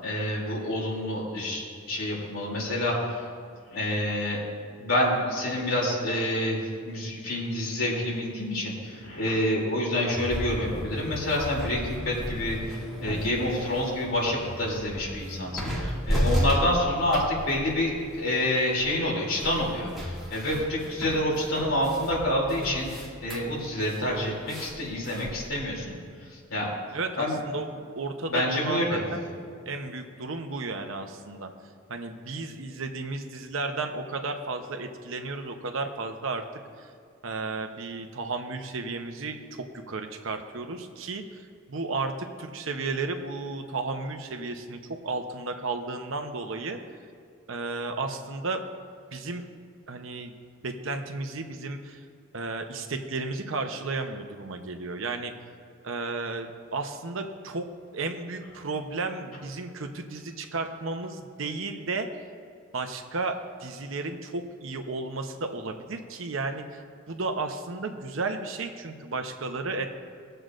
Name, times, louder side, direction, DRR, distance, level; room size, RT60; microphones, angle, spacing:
voice 1, 0.0-3.2 3.7-4.4 4.8-22.9 23.2-26.7 27.2-27.4 28.3-29.0, left 1 dB, 75° left, -4 dB, 3.0 m, -28 dB
sound 1, 10.1-25.6, equal, ahead, 2.2 m, -34 dB
voice 2, 26.9-29.2 29.7-31.5 31.9-36.4 36.8-36.9 37.2-46.8 47.5-48.6 49.1-49.4 49.9-50.3 50.6-52.0 52.3-55.3 55.8-57.7 57.9-62.1 62.7-69.9, right 3 dB, 70° right, 5 dB, 0.8 m, -33 dB
23.0 x 7.8 x 2.5 m, 2.2 s
head